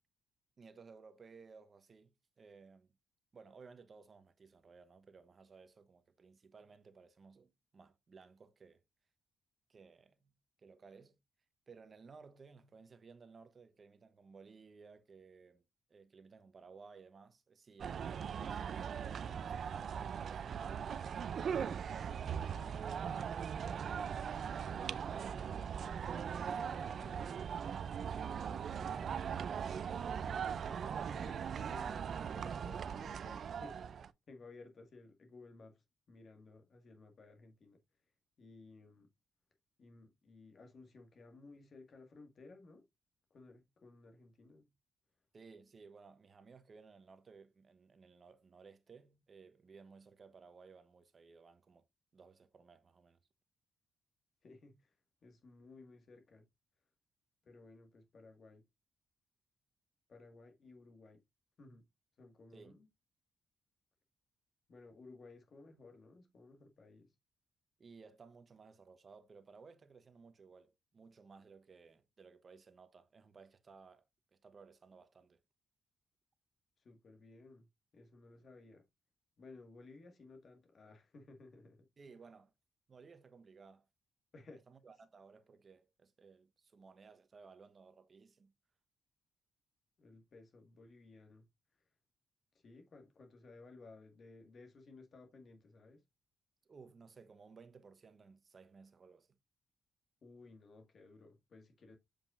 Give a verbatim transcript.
nietos de europeos o así. Eh, bueno, obviamente todos somos mestizos en realidad, ¿no? Pero más allá de eso, como que principalmente parecemos más blancos que, que, que locales. Pero en el norte, en las provincias bien del norte, que limitan con Bolivia, que, eh, que limitan con Paraguay y demás, eh, sí, hay una diferencia bastante Tengo abierto así el Google Maps mirando hacia el mapa de Argentina. Y, mm, y, y Asunción queda muy cerca de la frontera, ¿no? Con, Ar- con Argentina. Sí, sí, bueno, mis amigos que viven en el norte, en, en el nor- noreste, eh, viven muy cerca de Paraguay y van muy seguido, van como dos veces por mes más o menos. Sí, es muy, muy cerca. Pero bueno, pues Paraguay. Paraguay y Uruguay. Son como, Sí, bueno, Uruguay es como mejor, ¿no? Es como mejor país. y está mucho más desarrollado, pero Paraguay está creciendo mucho igual, mucho más de lo que, de lo que por ahí se nota. Es un país que está, que está progresando bastante. Súper bien, eso no lo sabía. Bueno, Bolivia sí no tanto. Ah. Sí, bueno, Bolivia está complicada. Está muy barata ahora es porque es- el- su moneda se está devaluando rapidísimo. El peso boliviano. Sí, ¿cuán- ¿cuánto, se ha devaluado? De, de eso sí no estaba pendiente, ¿sabes? Uf, no sé, como un veinte por ciento en seis meses o algo así. Uy, no, qué duro. Pues si quieres.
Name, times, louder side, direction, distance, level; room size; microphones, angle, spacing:
voice 1, 0.6-2.9 3.3-8.8 9.7-11.2 11.7-15.6 15.9-19.1 19.4-21.2 45.3-51.9 52.1-53.2 62.5-62.8 67.8-75.4 82.0-82.5 82.9-83.9 84.7-88.5 96.6-99.3, right 5 dB, 45° right, 1.0 m, -59 dB
sound 1, 17.8-34.1, right 7 dB, 60° right, 0.4 m, -40 dB
voice 2, 22.5-23.2 24.2-26.0 26.3-27.3 28.5-29.4 30.7-37.8 38.4-39.1 39.8-42.8 43.3-44.7 54.4-54.9 55.2-56.5 57.4-58.6 60.1-61.2 61.6-61.9 62.2-62.9 64.7-67.1 76.8-77.7 77.9-78.8 79.4-81.9 84.3-84.6 90.0-91.5 92.5-96.0 100.2-102.0, left 3 dB, 50° left, 1.7 m, -58 dB
7.4 x 5.2 x 2.5 m
cardioid pair, 75°, 0 cm